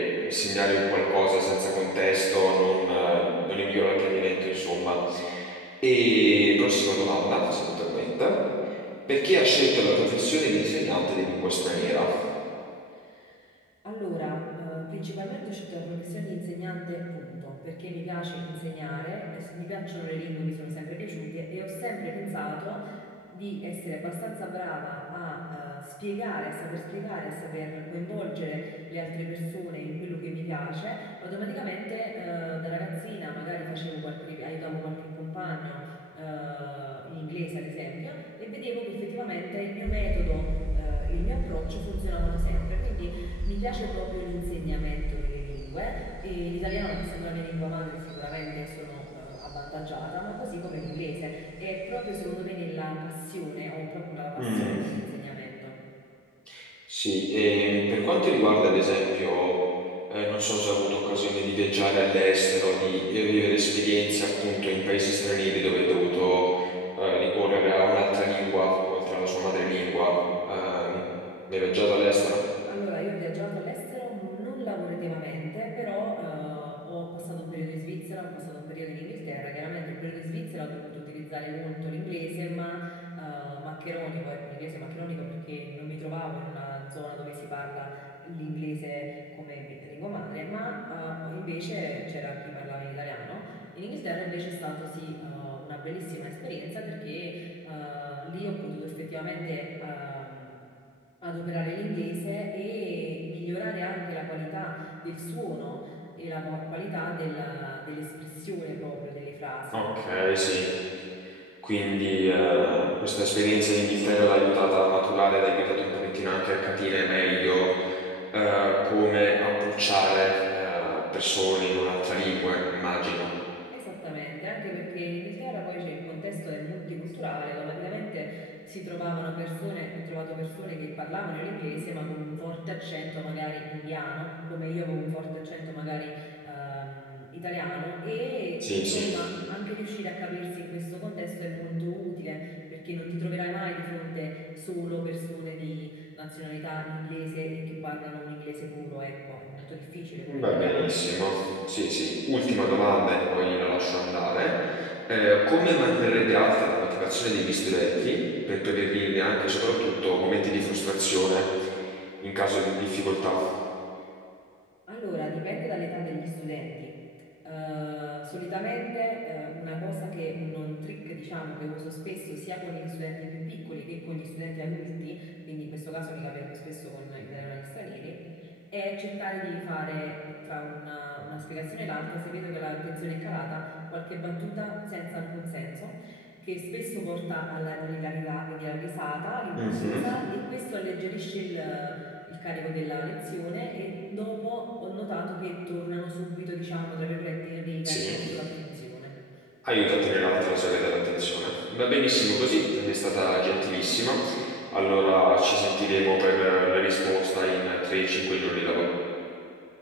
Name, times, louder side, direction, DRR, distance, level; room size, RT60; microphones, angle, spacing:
voice 1, 0.0-8.4 8.7-8.8 9.1-12.1 54.4-54.8 56.5-59.6 60.1-70.1 70.5-71.0 71.5-72.4 109.7-110.6 111.3-118.1 118.3-123.3 138.6-139.1 150.3-158.2 158.5-163.5 189.6-190.0 197.8-198.1 199.6-208.8, right 1 dB, 5° left, -9 dB, 4.0 m, -25 dB
voice 2, 13.0-13.5 13.8-23.0 23.3-55.8 70.6-70.7 72.7-100.6 101.2-109.9 123.7-150.9 163.9-164.1 164.9-166.9 167.4-199.2, equal, 25° left, -4 dB, 3.1 m, -35 dB
sound 1, 39.9-52.3, equal, 70° right, 2.6 m, -32 dB
20.5 x 13.0 x 5.1 m, 2.3 s
head